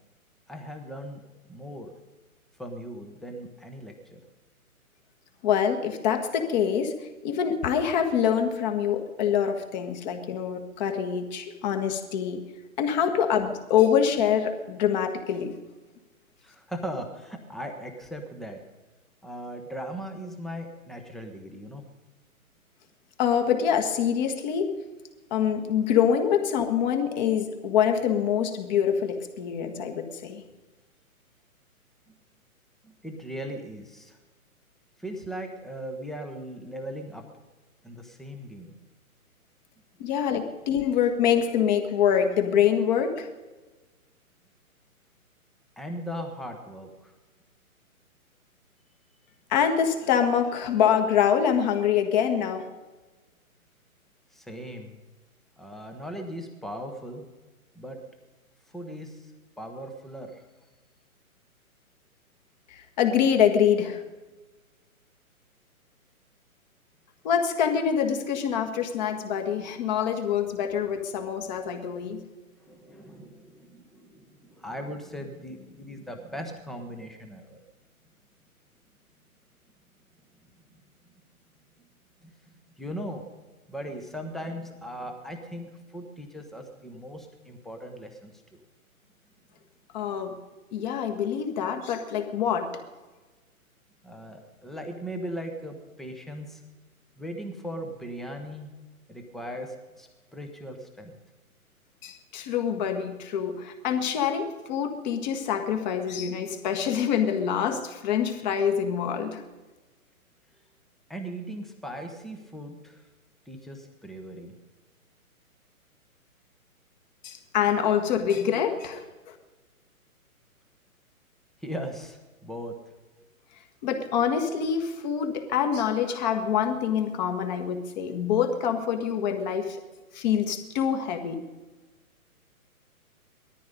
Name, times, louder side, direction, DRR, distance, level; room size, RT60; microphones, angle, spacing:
voice 1, 0.5-1.2 1.5-1.9 2.6-4.2 16.4-18.6 19.2-21.8 32.1-32.2 32.8-34.2 35.0-37.2 37.8-38.8 45.8-47.1 54.3-55.0 55.6-57.2 57.7-58.0 58.7-59.3 59.6-60.4 71.5-71.6 72.6-77.6 82.2-83.2 83.7-88.3 94.0-96.6 97.2-98.7 99.1-101.2 111.1-113.0 113.5-114.5 121.6-122.7, equal, ahead, 4 dB, 0.9 m, -38 dB
voice 2, 5.4-12.4 12.8-15.6 23.2-24.7 25.3-30.4 40.0-43.3 49.5-52.7 62.7-64.0 67.2-72.2 89.9-90.4 90.7-92.8 102.0-109.4 117.2-119.4 123.8-129.8 130.1-131.4, left 8 dB, 30° left, 5 dB, 1.7 m, -25 dB
19.5 x 13.5 x 5.3 m, 1.2 s
hypercardioid pair, 140°, 44 cm